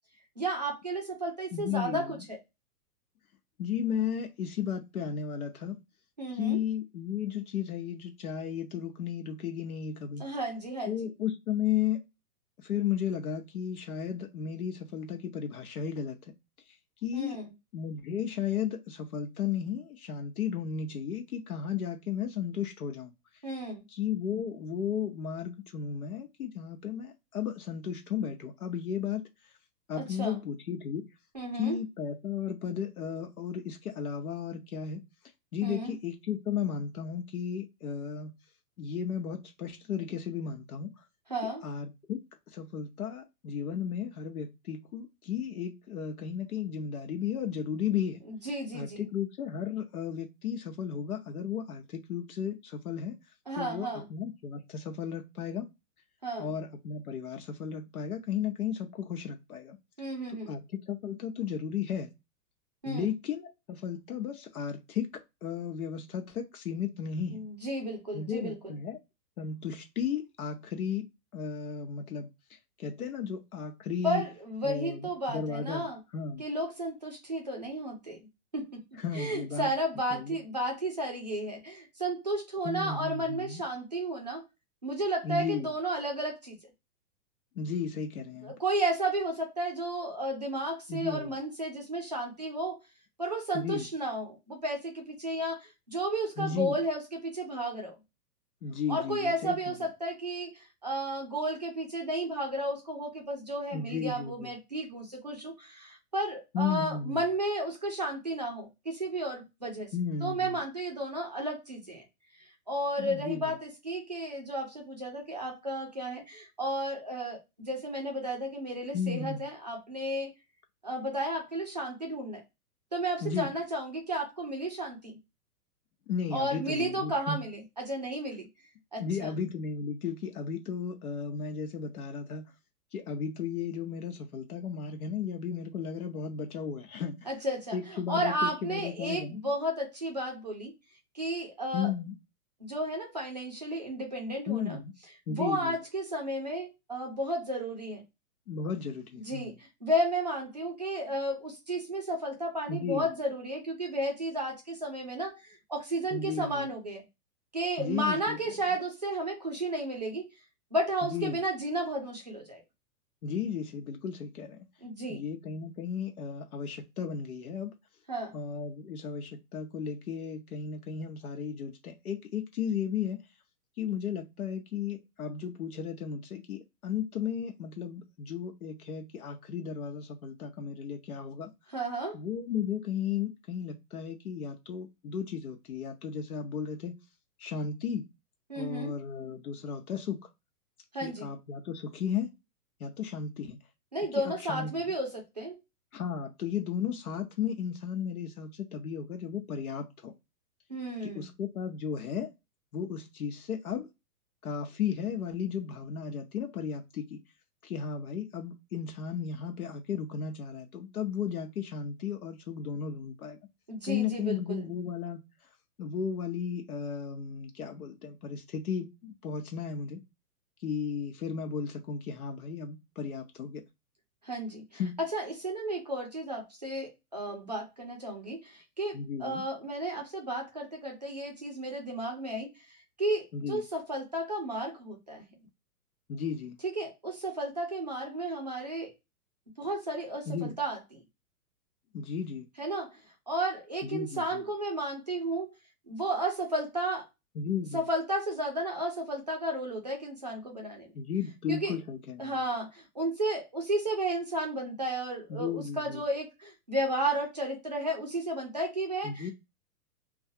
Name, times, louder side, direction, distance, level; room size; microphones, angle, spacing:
voice 1, 0.4-2.4 6.2-6.6 10.2-11.0 17.1-17.5 23.4-23.8 30.0-30.4 31.3-31.8 35.6-36.0 41.3-41.6 48.3-49.0 53.5-54.0 56.2-56.5 60.0-60.5 62.8-63.1 67.3-68.7 74.0-76.0 76.4-78.2 78.5-78.8 79.1-84.4 84.8-86.6 88.4-92.8 93.2-98.0 98.9-109.9 110.2-112.0 112.4-120.3 120.8-122.4 122.9-125.2 126.3-128.5 128.9-129.3 137.3-140.7 141.1-141.9 142.6-144.8 145.3-148.0 149.2-157.0 157.5-160.3 160.7-162.6 164.8-165.2 168.1-168.4 181.7-182.2 188.5-188.9 190.9-191.3 193.9-195.6 200.7-201.3 213.7-214.7 224.2-235.3 236.6-238.9 239.6-241.0 242.6-245.5 245.9-247.1 247.7-250.9 251.5-251.7 252.2-259.3, right 1 dB, 30° right, 0.5 m, -33 dB
voice 2, 1.5-2.2 3.6-5.8 6.3-10.3 10.9-12.0 12.6-16.2 17.0-17.4 17.7-23.1 23.9-29.5 29.9-31.0 31.5-35.0 35.5-38.3 38.8-41.0 41.6-42.2 42.5-48.2 48.7-53.1 53.5-55.7 56.4-59.8 60.3-62.1 62.8-65.1 65.4-67.5 68.1-69.0 69.4-71.1 71.3-74.2 74.6-75.9 76.1-76.4 79.0-79.7 80.1-80.4 82.6-83.6 85.2-85.7 87.6-88.5 90.9-91.3 93.5-93.8 96.4-96.8 98.6-99.7 103.7-104.5 106.5-107.2 109.9-110.6 113.0-113.5 118.9-119.4 123.2-123.5 126.1-127.4 129.0-132.4 132.9-137.3 137.7-139.5 141.7-142.2 144.5-144.9 145.3-145.8 148.5-149.6 152.7-153.1 156.1-156.7 157.8-158.4 161.1-161.4 163.2-164.7 165.1-167.7 168.3-173.3 173.8-181.5 182.1-186.9 187.4-188.1 188.6-190.3 191.0-192.3 192.8-193.6 194.1-194.7 195.9-200.1 201.0-202.3 202.7-203.9 204.4-207.2 207.6-213.4 213.8-215.2 215.8-220.0 220.6-223.6 224.7-225.0 228.9-229.4 233.3-233.6 236.1-236.6 240.3-240.6 241.9-242.5 243.8-244.4 247.4-247.8 250.9-252.4 255.3-256.0 259.0-259.3, left 7 dB, 65° left, 0.7 m, -34 dB
2.4 x 2.3 x 2.6 m
hypercardioid pair, 180°, 47 cm